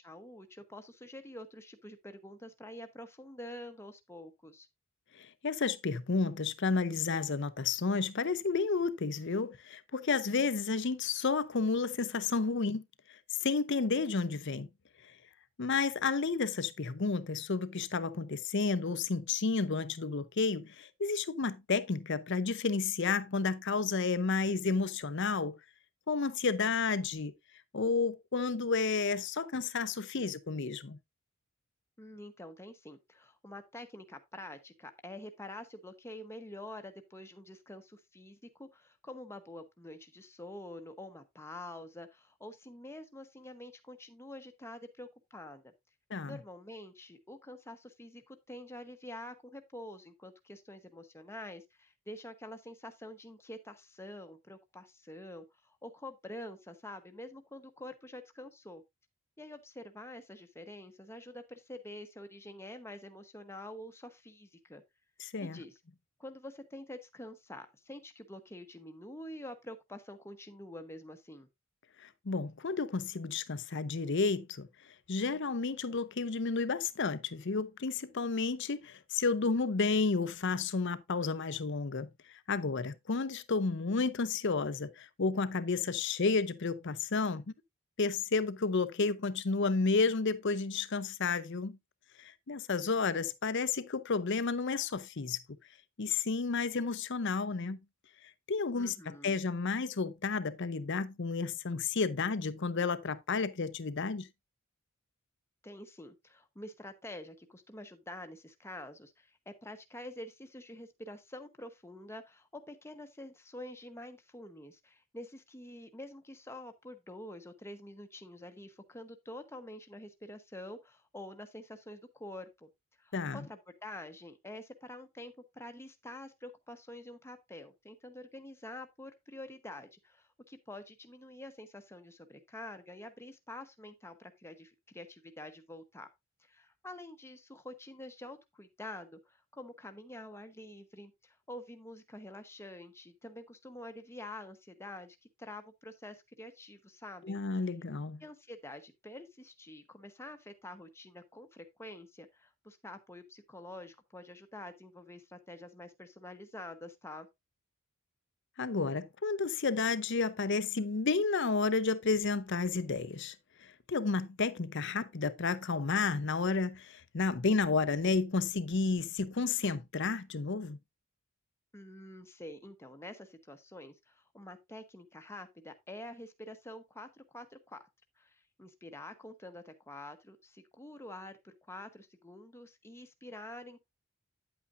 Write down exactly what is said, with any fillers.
achar útil, eu posso sugerir outros tipos de perguntas para ir aprofundando aos poucos. Essas perguntas para analisar as anotações parecem bem úteis, viu? Porque às vezes a gente só acumula sensação ruim, sem entender de onde vem. Mas, além dessas perguntas sobre o que estava acontecendo ou sentindo antes do bloqueio, existe alguma técnica para diferenciar quando a causa é mais emocional, como ansiedade, ou quando é só cansaço físico mesmo? Hum, então, tem sim. Uma técnica prática é reparar se o bloqueio melhora depois de um descanso físico, como uma boa noite de sono ou uma pausa, ou se mesmo assim a mente continua agitada e preocupada. Tá. Normalmente, o cansaço físico tende a aliviar com repouso, enquanto questões emocionais deixam aquela sensação de inquietação, preocupação ou cobrança, sabe? Mesmo quando o corpo já descansou. E aí, observar essas diferenças ajuda a perceber se a origem é mais emocional ou só física. Me diz, Certo. quando você tenta descansar, sente que o bloqueio diminui ou a preocupação continua mesmo assim? Bom, quando eu consigo descansar direito, geralmente o bloqueio diminui bastante, viu? Principalmente se eu durmo bem ou faço uma pausa mais longa. Agora, quando estou muito ansiosa ou com a cabeça cheia de preocupação, percebo que o bloqueio continua mesmo depois de descansar, viu? Nessas horas, parece que o problema não é só físico, e sim mais emocional, né? Tem alguma Uhum. estratégia mais voltada para lidar com essa ansiedade quando ela atrapalha a criatividade? Tem sim. Uma estratégia que costuma ajudar nesses casos é praticar exercícios de respiração profunda ou pequenas sessões de mindfulness, nesses que, mesmo que só por dois ou três minutinhos ali, focando totalmente na respiração ou nas sensações do corpo. Tá, Outra abordagem é separar um tempo para listar as preocupações em um papel, tentando organizar por prioridade, o que pode diminuir a sensação de sobrecarga e abrir espaço mental para a criatividade voltar. Além disso, rotinas de autocuidado, como caminhar ao ar livre, ouvir música relaxante, também costumam aliviar a ansiedade que trava o processo criativo, sabe? ah, legal. Se a ansiedade persistir e começar a afetar a rotina com frequência, buscar apoio psicológico pode ajudar a desenvolver estratégias mais personalizadas, tá? Agora, quando a ansiedade aparece bem na hora de apresentar as ideias, tem alguma técnica rápida para acalmar na hora, na- bem na hora, né? E conseguir se concentrar de novo? Hum, sei. Então, nessas situações, uma técnica rápida é a respiração quatro quatro quatro. Inspirar contando até quatro, segura o ar por quatro segundos e expirar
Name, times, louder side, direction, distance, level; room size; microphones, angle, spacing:
voice 1, 0.0-4.7 32.0-45.7 46.3-58.8 59.4-64.8 65.4-65.8 66.2-71.5 98.7-99.4 105.6-122.7 123.0-136.1 136.4-147.4 148.2-157.3 171.7-177.8 178.2-183.8, left 1 dB, 10° left, 0.9 m, -47 dB
voice 2, 5.2-12.8 13.4-14.7 15.6-25.6 26.1-27.3 27.7-31.0 46.1-46.4 65.2-65.6 72.0-74.7 75.1-82.1 82.5-87.4 88.0-91.8 92.2-95.4 96.0-97.8 98.5-104.3 123.1-123.5 147.2-148.2 158.6-163.3 163.6-170.8, left 4 dB, 55° left, 0.7 m, -31 dB
9.7 x 8.4 x 2.5 m
head